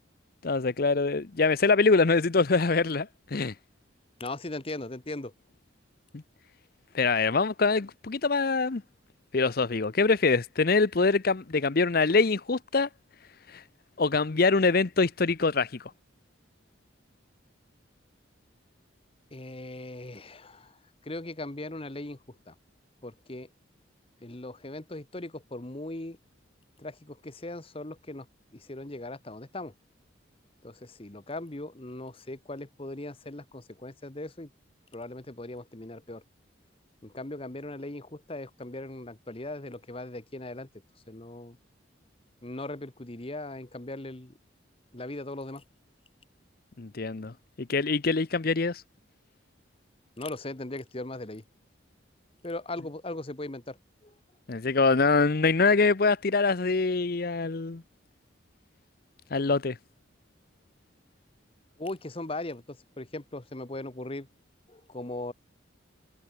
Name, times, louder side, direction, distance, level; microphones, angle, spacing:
voice 1, 0.4-3.5 6.9-8.8 9.3-12.9 13.5-13.6 14.0-15.9 46.8-47.3 47.7-48.8 54.5-57.8 59.3-59.8, left 4 dB, 50° left, 0.7 m, -24 dB
voice 2, 4.2-5.3 19.3-20.8 21.0-22.5 23.0-23.5 24.2-26.2 26.8-28.3 28.5-29.7 30.6-34.5 34.9-36.2 37.0-40.7 41.1-41.6 42.4-44.3 44.9-45.6 50.2-51.4 52.4-53.8 54.0-54.1 61.8-64.3 64.7-65.3, left 2 dB, 30° left, 1.1 m, -39 dB
head